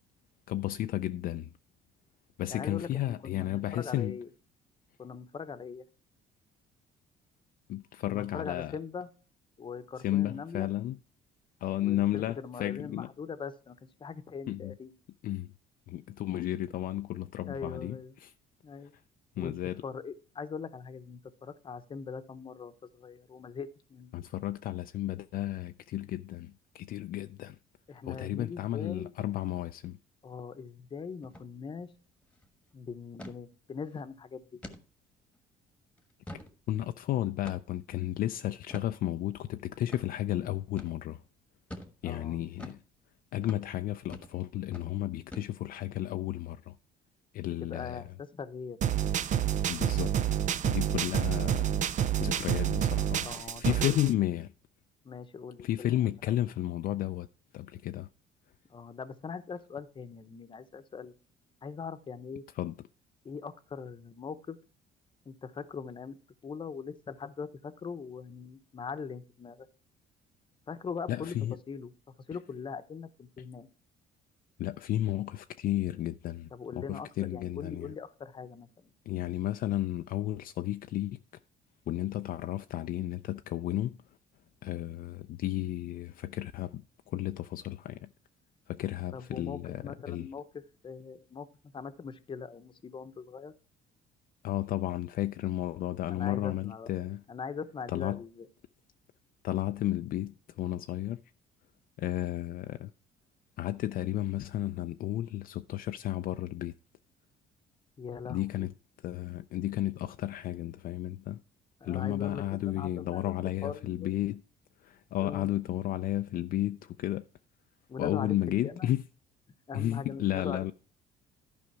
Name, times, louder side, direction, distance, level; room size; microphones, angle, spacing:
voice 1, 0.5-1.5 2.4-4.2 7.7-8.8 10.0-11.0 11.6-13.1 14.5-14.7 15.2-15.5 15.9-18.3 19.4-19.8 24.1-27.6 28.1-30.0 36.7-41.2 42.0-42.8 43.3-46.7 47.3-48.0 49.7-50.1 50.6-51.9 52.2-54.5 55.6-57.3 57.5-58.1 62.6-62.7 71.1-71.5 74.6-76.5 76.7-77.9 79.1-81.2 81.9-84.0 84.6-88.1 88.7-90.3 94.4-97.2 97.9-98.2 99.4-101.2 102.0-102.9 103.6-106.7 108.3-108.7 109.0-111.4 111.8-114.4 114.8-117.2 118.0-119.0 119.7-120.7, left 13 dB, 60° left, 0.4 m, -33 dB
voice 2, 2.5-4.3 5.0-5.8 8.1-9.1 9.6-10.7 11.8-14.9 17.4-18.1 18.6-18.9 19.4-19.5 19.8-24.1 27.9-29.1 30.2-31.9 32.7-34.6 42.0-42.4 47.6-48.8 53.2-54.1 55.0-56.1 58.7-61.1 61.6-62.4 63.2-64.6 65.3-66.2 66.4-69.7 70.7-71.3 71.7-71.9 72.3-73.7 76.5-78.9 89.1-91.5 91.7-93.5 96.1-96.9 97.3-98.5 108.0-108.7 111.8-113.3 113.6-114.1 115.2-115.5 117.9-118.9 119.7-120.7, left 5 dB, 30° left, 0.9 m, -41 dB
Box Lifted and Put Down, 31.2-31.5 31.8-31.9 32.2-32.5 33.2-33.4 33.9-34.0 34.6-34.8 35.3-35.4 36.0-36.5 37.5-37.8 38.7-38.9 39.9-40.1 40.8-41.0 41.7-41.9 42.6-42.8 43.4-43.7 44.1-44.4 44.7-44.9 45.3-45.8, left 1 dB, 5° left, 1.3 m, -45 dB
sound 1, 48.8-54.1, right 10 dB, 45° right, 0.6 m, -28 dB
11.5 x 5.2 x 4.6 m
cardioid pair, 110°, 17 cm